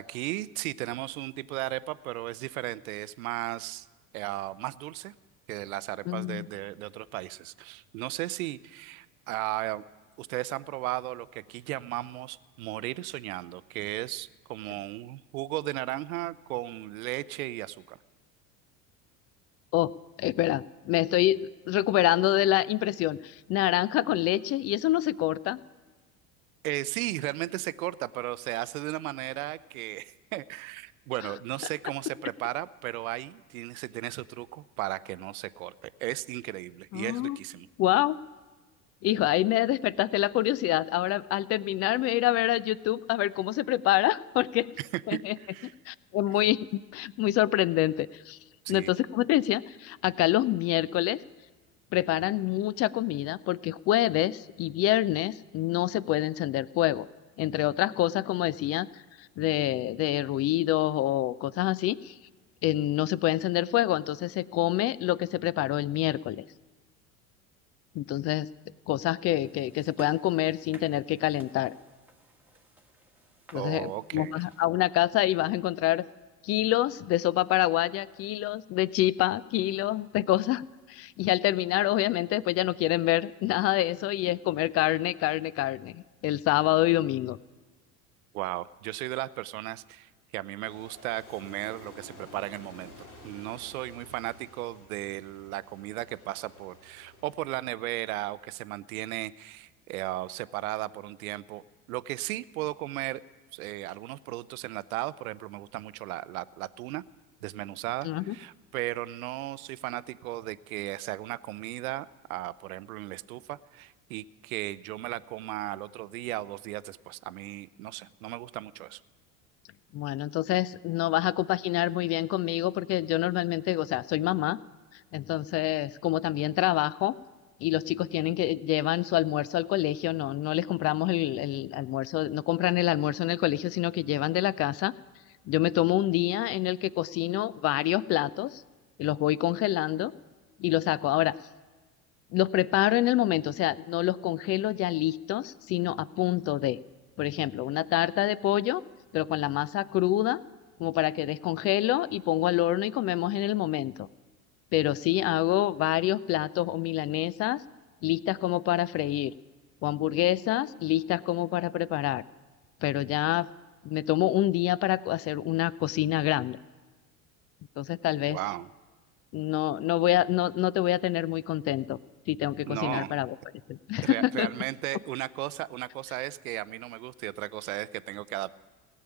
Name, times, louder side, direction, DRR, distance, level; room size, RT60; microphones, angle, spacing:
voice 1, 0.0-3.9 4.1-5.1 5.5-9.8 10.2-18.0 26.6-37.7 44.8-45.7 48.6-48.9 73.5-74.4 88.3-92.9 93.2-101.6 101.9-103.2 103.5-107.0 107.4-119.0 168.3-168.7 172.7-173.2 174.0-178.5, right 17 dB, 75° right, 18 dB, 0.6 m, -35 dB
voice 2, 6.1-6.5 19.7-19.9 20.2-25.6 36.9-37.4 37.8-38.2 39.0-44.7 45.1-45.4 45.9-48.4 48.7-51.2 51.9-57.1 57.4-58.9 59.2-62.1 62.6-66.4 67.9-68.5 68.9-71.7 73.5-76.0 76.4-87.4 108.0-108.4 119.9-124.6 125.1-127.2 127.6-134.9 135.5-138.6 139.0-140.1 140.6-141.4 142.3-146.8 147.2-148.8 149.1-150.4 150.8-154.1 154.7-157.6 158.0-159.3 159.8-162.2 162.8-163.5 163.8-166.6 167.8-168.4 169.3-172.0 172.3-173.3 173.7-174.5, left 15 dB, 35° left, 21 dB, 0.4 m, -26 dB
sound 1, 69.4-74.7, right 2 dB, 5° right, 1.6 m, -52 dB
Aircraft, 90.6-97.3, left 1 dB, 80° left, 4.0 m, -51 dB
17.0 x 7.4 x 9.9 m, 1.3 s
hypercardioid pair, 75°, 43 cm